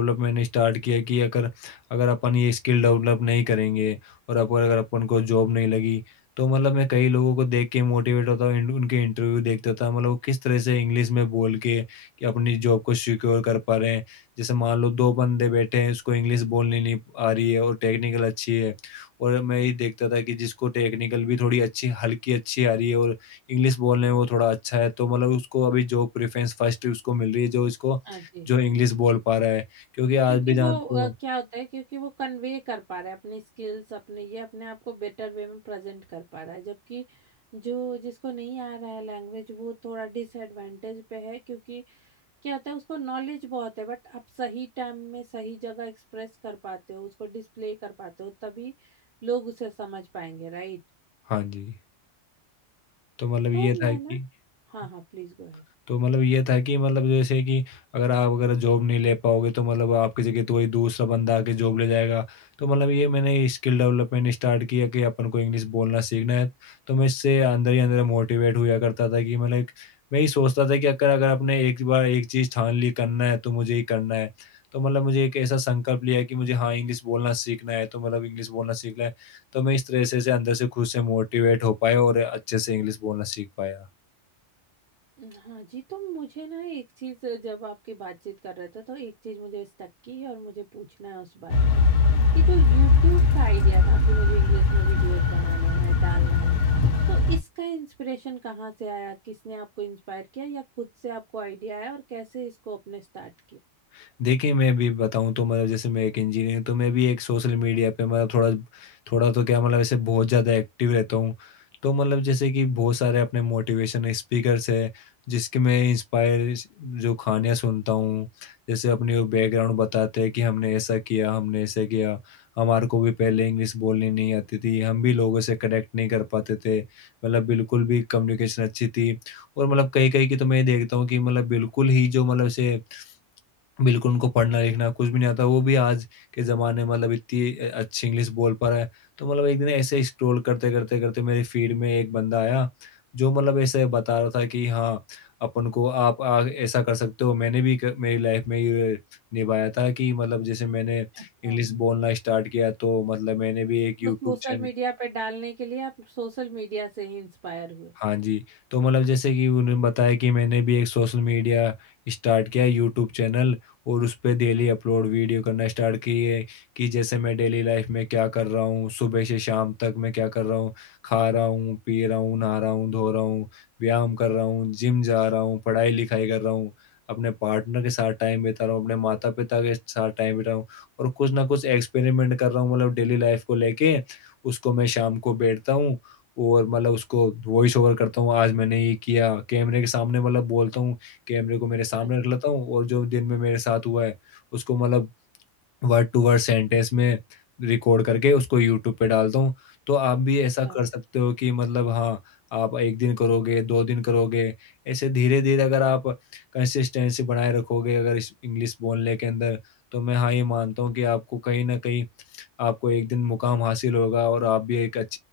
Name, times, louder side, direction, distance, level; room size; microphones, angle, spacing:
voice 1, 0.0-6.0 6.4-28.0 28.5-31.1 51.3-51.7 53.2-54.2 55.9-83.8 103.9-111.5 111.8-133.0 133.8-138.9 139.2-149.0 149.3-154.7 158.0-161.7 162.1-163.6 163.9-176.7 177.1-186.0 186.4-194.1 194.5-195.1 195.8-197.2 197.6-199.5 199.9-202.2 202.5-209.6 209.9-212.1 212.6-215.2, left 7 dB, 65° left, 0.7 m, -23 dB
voice 2, 28.1-28.5 30.3-42.1 42.4-50.8 53.5-54.2 54.7-55.6 85.2-103.3 151.4-151.7 154.0-157.9 192.0-192.3 200.6-200.9, right 6 dB, 60° right, 0.6 m, -35 dB
sound 1, 91.5-97.4, left 4 dB, 90° left, 0.9 m, -19 dB
2.4 x 2.0 x 2.6 m
omnidirectional pair, 1.2 m